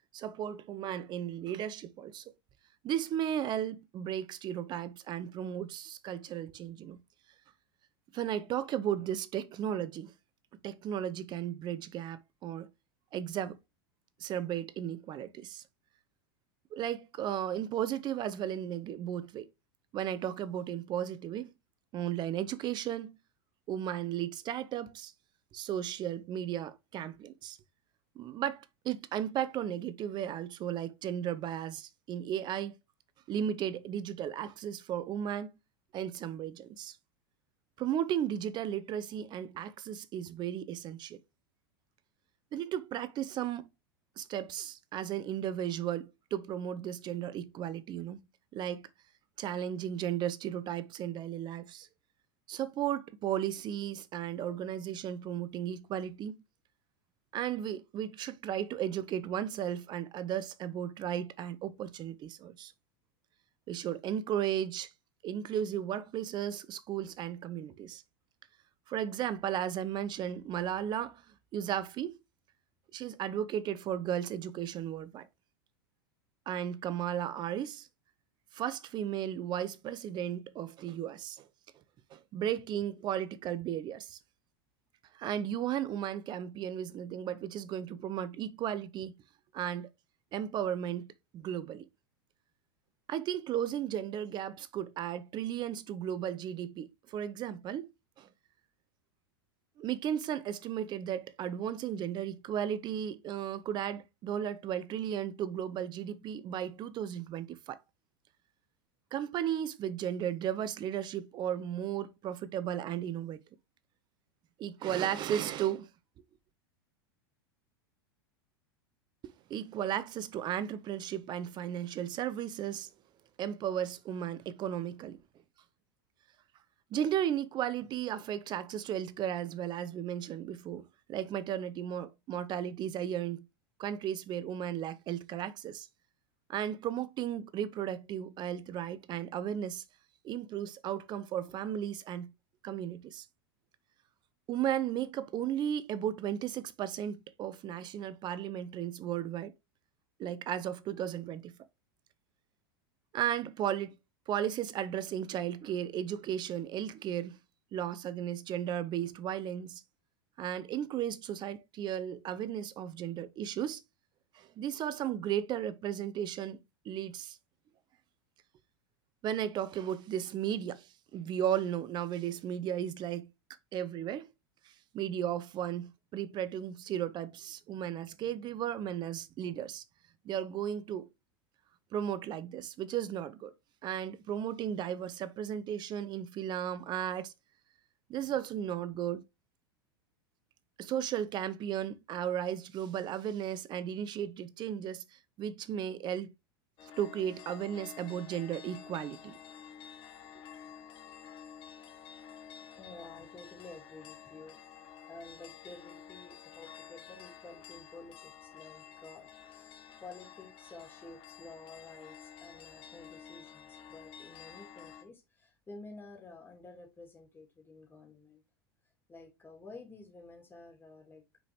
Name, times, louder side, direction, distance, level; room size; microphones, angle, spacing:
voice 1, 0.1-2.2 2.8-7.0 8.1-10.1 10.6-12.7 13.1-13.6 14.2-15.6 16.7-19.5 19.9-21.5 21.9-23.2 23.7-25.1 25.5-27.6 28.2-32.8 33.3-35.5 35.9-37.0 37.8-41.2 42.5-43.7 44.2-48.2 48.5-48.9 49.4-51.9 52.5-56.3 57.3-62.7 63.7-64.9 65.2-68.0 68.9-71.2 71.5-72.2 72.9-75.3 76.5-77.9 78.5-81.5 82.1-84.2 85.1-89.2 89.5-89.9 90.3-91.9 93.1-97.9 98.2-98.3 99.8-107.8 109.1-113.4 114.6-115.9 119.2-122.9 123.4-125.2 126.9-133.5 133.8-135.9 136.5-139.8 140.2-142.3 142.6-143.2 144.5-149.5 150.2-151.5 153.1-153.9 154.3-157.4 157.7-159.8 160.4-163.8 164.3-166.6 166.8-167.4 169.2-173.3 173.7-174.3 174.9-179.8 180.2-181.1 181.9-183.5 183.8-187.3 188.1-189.2 190.8-196.3 197.0-199.4, right 10 dB, 35° right, 0.7 m, -35 dB
sound 1, 196.8-215.0, left 8 dB, 40° left, 1.7 m, -51 dB
voice 2, 202.8-209.8 210.0-218.4 219.1-221.2, left 3 dB, 15° left, 2.9 m, -51 dB
6.2 x 4.8 x 3.2 m
hypercardioid pair, 95°, 13 cm